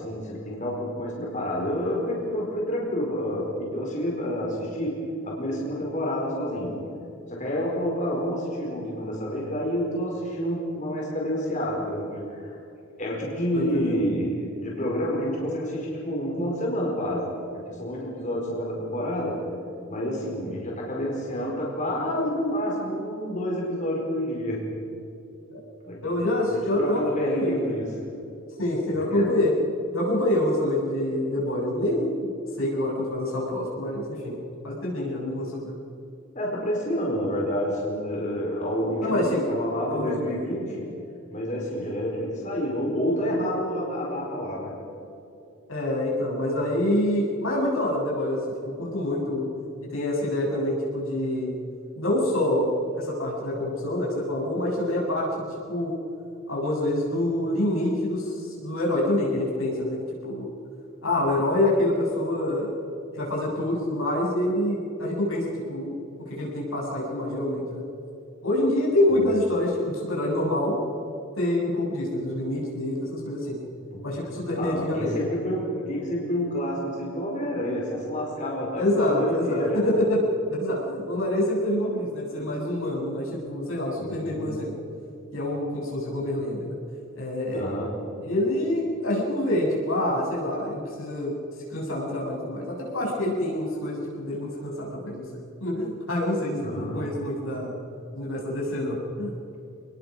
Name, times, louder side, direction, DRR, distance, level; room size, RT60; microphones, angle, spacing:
voice 1, 0.0-6.8 7.3-12.6 13.0-19.4 19.9-24.7 25.9-26.1 26.5-28.1 28.9-29.4 36.3-40.9 41.3-44.8 61.1-61.2 69.1-69.3 73.9-74.0 74.6-79.8 84.0-84.5 87.5-88.0 96.6-97.1, equal, 35° left, -3 dB, 4.8 m, -29 dB
voice 2, 13.5-14.0 25.5-25.6 26.0-27.7 28.6-29.5 29.9-35.7 39.0-39.4 39.9-40.2 45.7-48.4 48.6-49.5 49.9-51.5 52.0-52.7 52.9-55.9 56.5-60.0 60.2-60.5 61.0-62.7 63.1-65.9 66.3-67.8 68.4-70.8 71.4-73.6 74.0-75.2 78.8-80.2 80.5-84.7 85.3-86.7 87.1-87.6 88.2-91.3 91.7-97.8 98.1-99.3, left 1 dB, 85° left, -3 dB, 7.7 m, -26 dB
27.5 x 20.5 x 6.3 m, 2.7 s
head